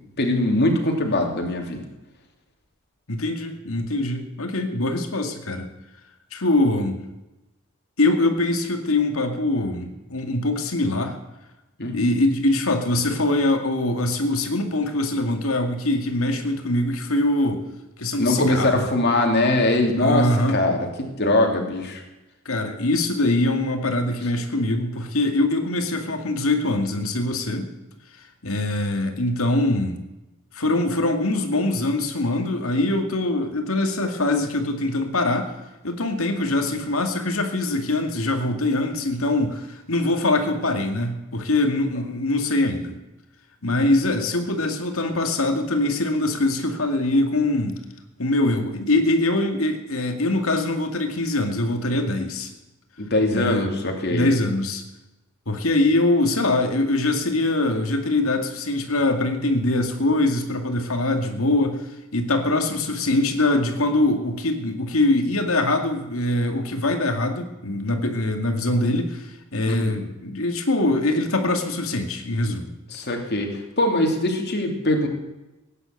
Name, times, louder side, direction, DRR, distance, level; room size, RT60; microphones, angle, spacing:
voice 1, 0.2-1.8 11.8-11.9 18.2-22.0 43.6-43.7 53.0-54.3 69.7-70.0 72.9-75.1, left 1 dB, 50° left, 2 dB, 2.9 m, -22 dB
voice 2, 3.1-5.7 6.3-7.0 8.0-11.2 11.9-17.6 18.0-18.9 20.0-20.6 22.5-27.7 28.4-30.0 30.5-35.5 35.8-43.0 43.6-47.8 48.2-52.5 53.3-53.7 54.1-54.8 55.5-61.9 62.1-72.7, left 2 dB, 90° left, 5 dB, 2.1 m, -23 dB
18.0 x 9.9 x 7.9 m, 1.0 s
head